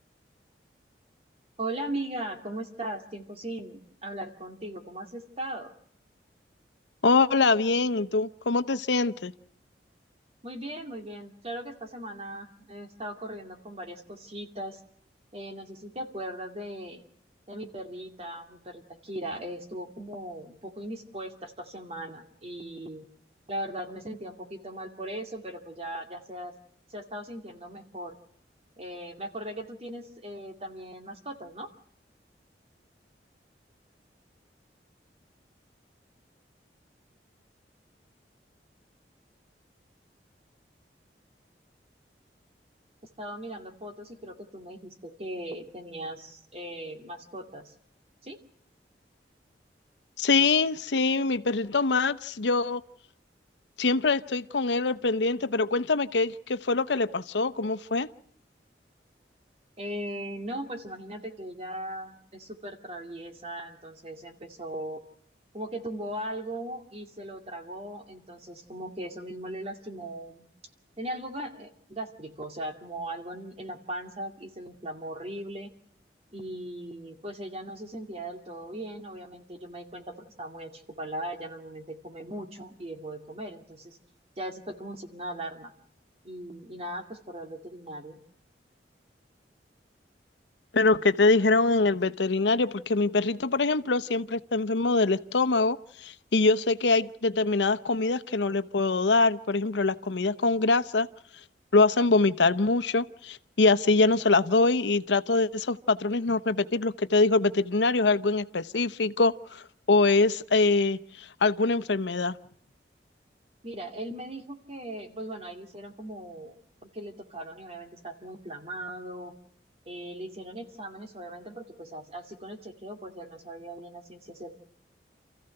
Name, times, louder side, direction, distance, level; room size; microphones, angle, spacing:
voice 1, 1.6-5.7 10.4-14.8 15.3-17.0 17.5-23.0 23.5-26.5 26.9-28.2 28.8-31.7 43.2-47.7 48.2-48.4 59.8-65.0 65.5-70.5 71.0-75.7 76.3-84.0 84.4-85.7 86.2-88.2 113.6-116.6 116.9-119.3 119.9-124.6, right 1 dB, 35° right, 2.4 m, -38 dB
voice 2, 7.0-9.3 50.2-52.8 53.8-58.1 90.7-95.8 96.0-101.1 101.7-109.6 109.9-112.4, left 3 dB, 90° left, 0.8 m, -24 dB
28.5 x 15.0 x 7.8 m
head